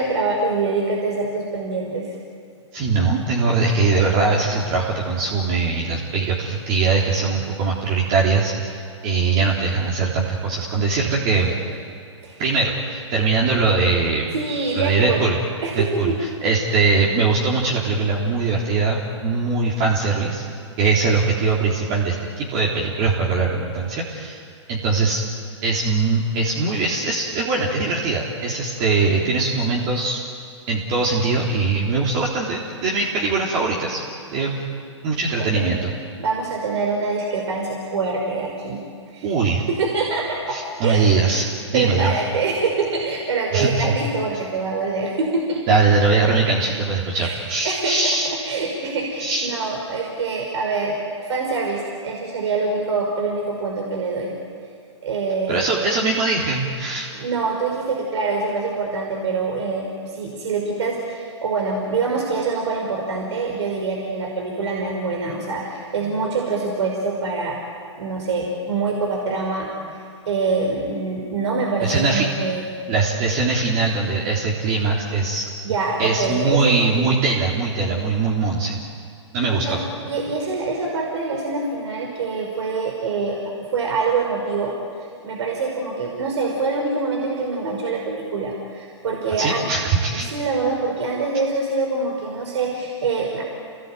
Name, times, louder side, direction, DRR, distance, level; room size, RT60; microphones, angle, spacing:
voice 1, 0.0-2.1 12.2-12.4 14.3-15.2 15.6-16.2 35.5-35.7 36.2-38.8 39.1-39.3 39.7-41.0 41.7-45.6 47.2-47.4 47.6-48.0 48.4-54.3 55.0-55.6 57.1-67.6 68.0-72.6 75.6-77.1 79.5-83.4 83.7-84.7 85.2-89.7 90.1-93.4, right 4 dB, 65° right, 0 dB, 5.6 m, -25 dB
voice 2, 2.7-11.5 12.4-14.3 14.8-15.4 15.8-20.5 20.8-24.4 24.7-25.2 25.6-30.2 30.7-34.0 34.3-34.6 35.0-35.9 39.2-39.7 40.5-42.2 43.5-43.9 45.7-48.3 49.2-49.5 55.5-57.1 71.8-72.3 72.9-75.5 76.0-78.8 79.3-79.8 89.4-90.3, right 4 dB, 40° right, -3 dB, 3.7 m, -21 dB
29.5 x 19.5 x 9.3 m, 2.3 s
hypercardioid pair, 125°, 16 cm